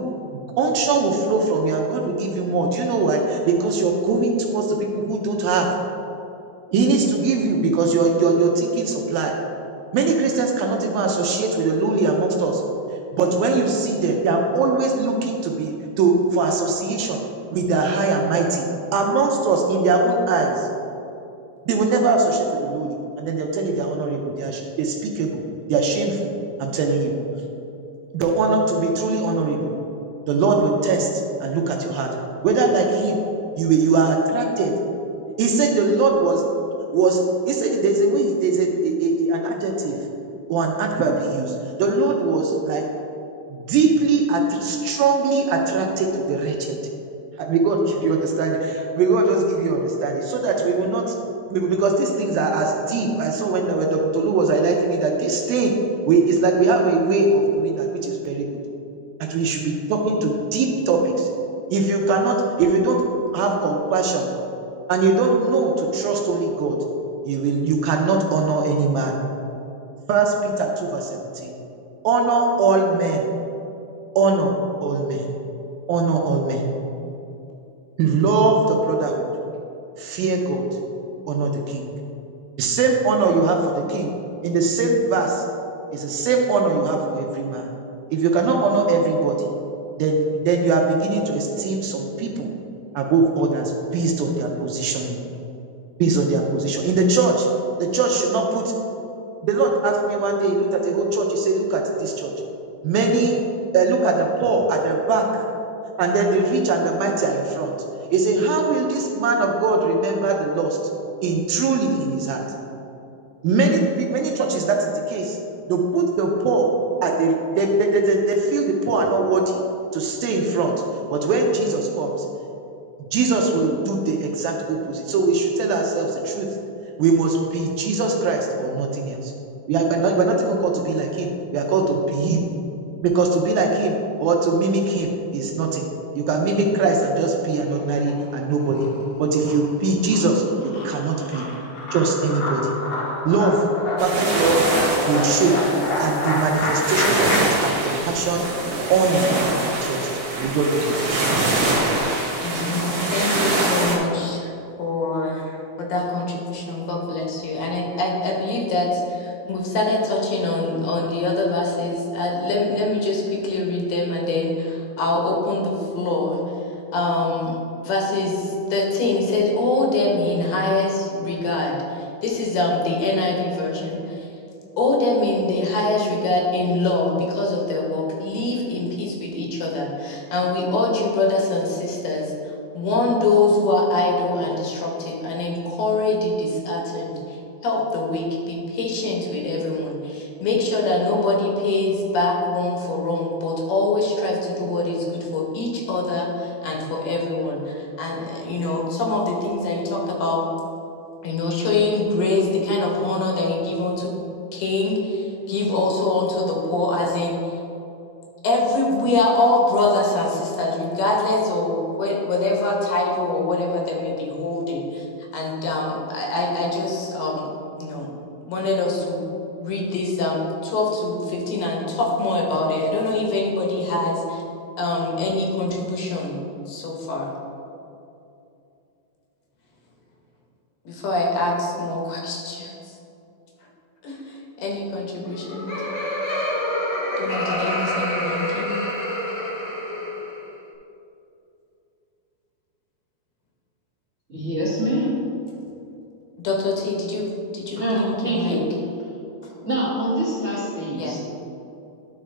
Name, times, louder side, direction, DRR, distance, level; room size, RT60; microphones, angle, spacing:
voice 1, 0.3-5.7 6.7-9.3 9.9-12.6 13.1-17.2 17.5-18.6 18.9-20.7 21.7-25.4 25.7-26.2 26.6-27.1 28.1-29.7 30.3-32.1 32.4-33.2 33.6-34.8 35.4-36.4 36.9-40.0 40.5-42.8 43.5-46.8 47.4-51.2 51.5-55.7 56.1-58.6 59.2-61.3 61.7-63.0 63.3-64.3 64.9-66.8 67.2-69.2 70.1-71.5 72.0-73.2 74.2-75.3 75.9-76.6 78.0-79.3 80.0-80.7 81.3-81.9 82.6-84.1 84.4-85.5 85.9-87.7 88.1-89.5 90.0-92.5 92.9-95.2 96.0-97.5 97.8-98.7 99.4-102.3 102.8-103.4 103.7-105.4 106.0-107.7 108.1-110.8 111.2-112.4 113.4-115.4 115.7-116.7 117.0-119.6 119.9-120.7 121.1-122.2 123.1-126.5 127.0-129.3 129.7-132.5 133.0-135.9 136.2-138.9 139.2-141.5 141.9-142.7 143.2-143.6 144.0-144.6 145.0-145.6 146.0-148.5 148.9-149.3 149.6-150.1 150.4-151.7, right 3 dB, 80° right, 2 dB, 2.3 m, -21 dB
sound 1, 137.5-138.3 138.6-147.4, left 2 dB, 65° left, 2.2 m, -27 dB
sound 2, 144.0-154.0, right 2 dB, 55° right, 1.9 m, -24 dB
voice 2, 152.4-154.5 154.8-166.4 166.9-174.3 174.8-182.3 182.7-200.4 201.2-204.2 204.5-207.6 208.4-215.0 215.3-217.5 217.8-218.1 218.4-219.2 219.6-224.4 224.8-226.4 226.7-227.3 230.9-232.9 234.0-235.7 237.2-238.8 246.4-248.6 250.9-251.2, left 2 dB, 80° left, -1 dB, 3.1 m, -24 dB
Laughter, 235.2-240.4, left 1 dB, 50° left, 1.3 m, -27 dB
voice 3, 244.3-245.2 247.7-248.7 249.6-251.2, equal, 35° right, -11 dB, 1.1 m, -24 dB
12.0 x 4.9 x 3.3 m, 2.7 s
omnidirectional pair, 4.4 m